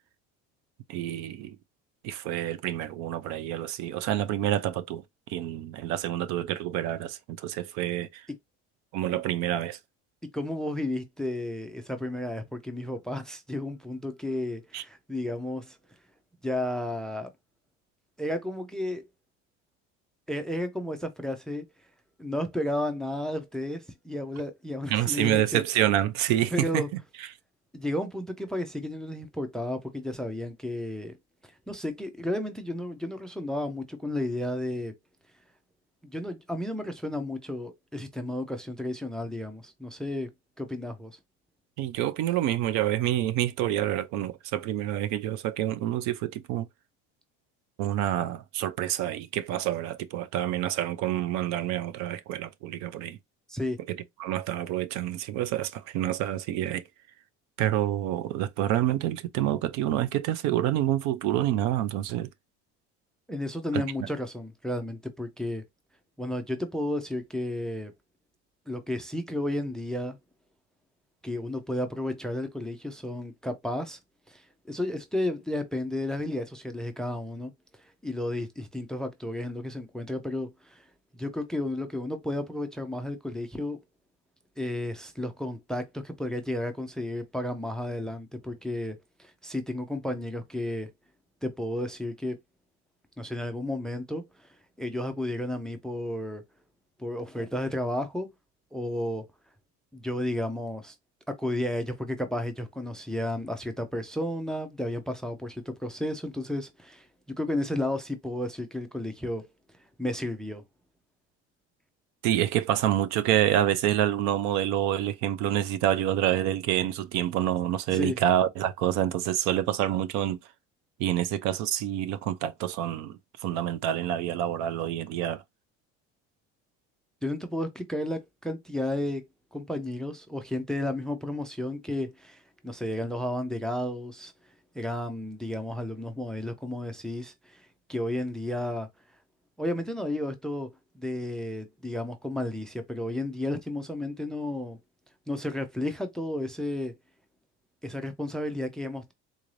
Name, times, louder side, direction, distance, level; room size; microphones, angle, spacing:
voice 1, 0.9-1.6 2.0-5.0 5.3-8.3 8.9-9.8 14.7-14.8 24.9-26.8 27.2-27.3 41.8-46.7 47.8-53.2 53.9-56.8 57.6-62.3 63.7-63.8 112.2-120.4 121.0-125.4, right 12 dB, 70° right, 0.5 m, -27 dB
voice 2, 10.3-15.8 16.4-17.3 18.2-19.1 20.3-21.7 22.2-25.6 26.5-26.9 27.7-31.1 31.7-34.9 36.1-40.3 40.6-41.1 53.5-53.8 63.3-65.6 66.2-67.9 68.7-70.2 71.2-74.0 74.3-77.5 77.8-80.8 81.1-83.8 84.6-90.9 91.4-92.4 93.2-94.5 94.8-96.4 97.0-98.3 98.7-99.3 99.9-100.9 101.3-109.5 110.0-110.6 117.9-118.2 127.2-129.2 129.5-134.3 134.7-138.9 139.6-144.8 145.3-146.9 147.8-149.1, left 1 dB, ahead, 0.3 m, -32 dB
3.8 x 2.5 x 3.1 m
cardioid pair, 160°, 29 cm